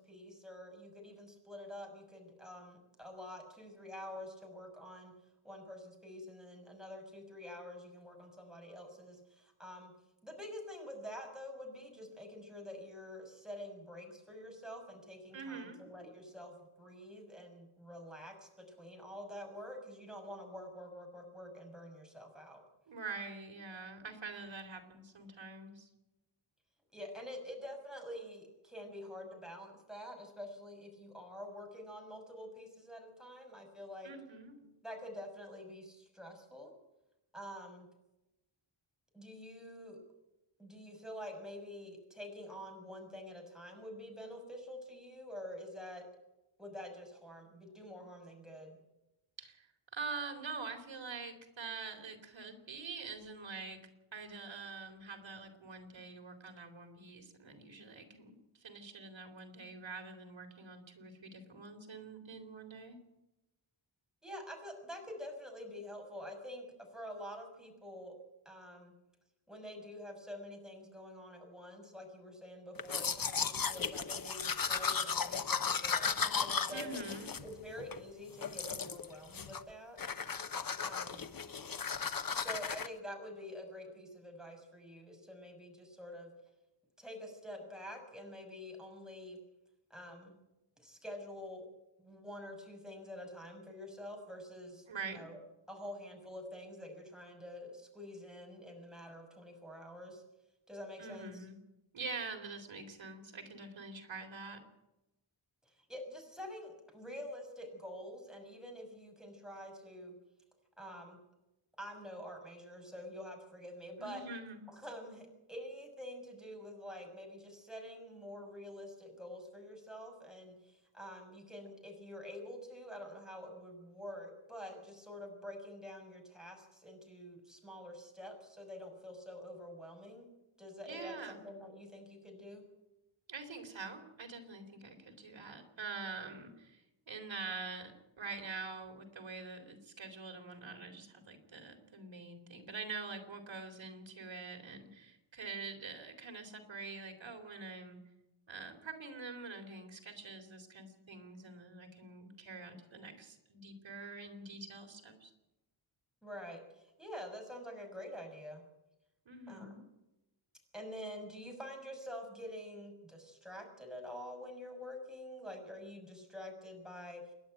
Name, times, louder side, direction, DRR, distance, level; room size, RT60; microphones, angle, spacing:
voice 1, 0.0-5.1 5.4-9.9 10.2-22.6 26.9-34.1 34.8-36.7 37.3-37.9 39.1-40.0 40.6-46.1 46.6-48.8 64.2-68.1 68.4-68.9 69.5-76.9 77.4-80.0 80.8-81.3 82.4-86.3 87.0-89.4 89.9-90.4 90.8-91.7 92.0-95.4 95.7-100.2 100.7-101.5 105.7-110.1 110.8-111.2 111.8-114.2 114.8-130.3 130.6-132.6 156.2-158.6 159.5-159.7 160.7-167.2, left 1 dB, ahead, 2 dB, 6.2 m, -47 dB
voice 2, 15.3-15.8 22.9-25.9 34.0-34.5 49.4-49.7 49.9-53.8 54.1-63.0 76.7-77.3 94.9-95.3 101.0-101.6 101.9-104.6 114.0-114.6 130.9-131.4 133.3-148.0 148.5-155.3 159.3-159.8, right 4 dB, 65° right, 5 dB, 3.8 m, -45 dB
Domestic sounds home sounds, 72.8-78.0 78.4-79.1 79.3-79.7 80.0-82.9, left 6 dB, 45° left, 1.1 m, -36 dB
28.5 x 11.5 x 9.1 m, 0.95 s
wide cardioid pair, 120°, 48 cm